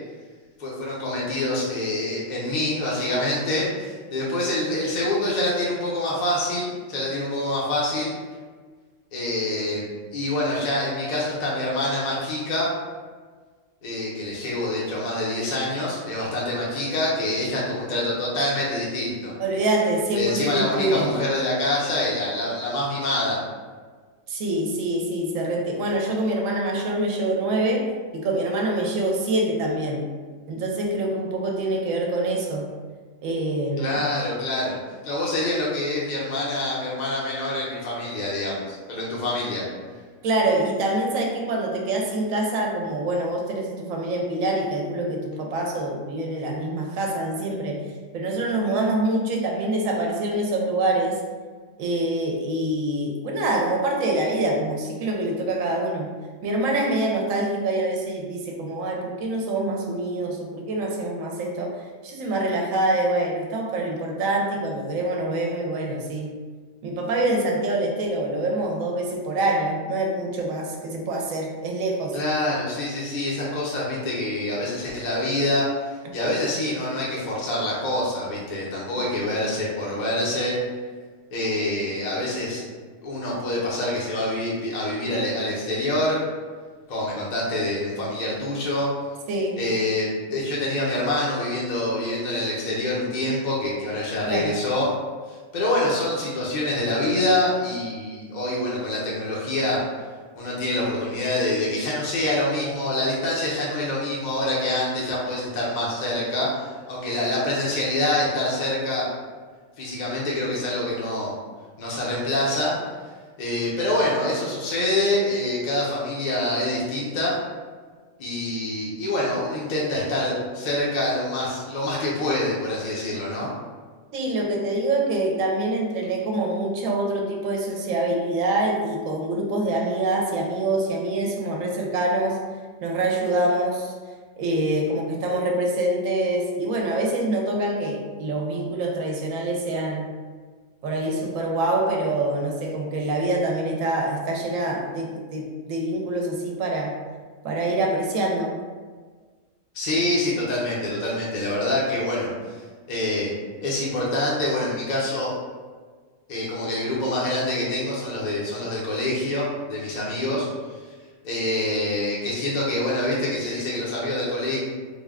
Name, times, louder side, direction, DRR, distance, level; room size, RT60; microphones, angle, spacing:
voice 1, 0.6-8.1 9.1-12.7 13.8-19.3 20.1-23.4 33.8-34.8 35.0-39.7 72.1-80.6 81.3-82.6 83.0-86.2 86.9-88.9 89.6-94.9 95.3-99.9 100.4-109.1 109.8-111.3 111.8-112.9 113.4-117.4 118.2-123.5 149.7-152.3 152.5-153.3 153.6-155.3 156.3-160.5 161.2-164.6, left 1 dB, 45° left, -5 dB, 0.7 m, -26 dB
voice 2, 19.4-21.1 24.3-30.0 30.5-32.7 33.2-34.0 40.2-47.9 48.1-51.2 51.8-56.1 56.4-66.4 66.8-72.2 76.0-76.1 89.3-89.7 94.3-94.6 124.1-132.4 132.8-133.9 134.4-140.1 140.8-147.0 147.4-148.6, right 1 dB, 80° right, 0 dB, 1.0 m, -25 dB
3.4 x 2.1 x 3.5 m, 1.5 s
omnidirectional pair, 1.4 m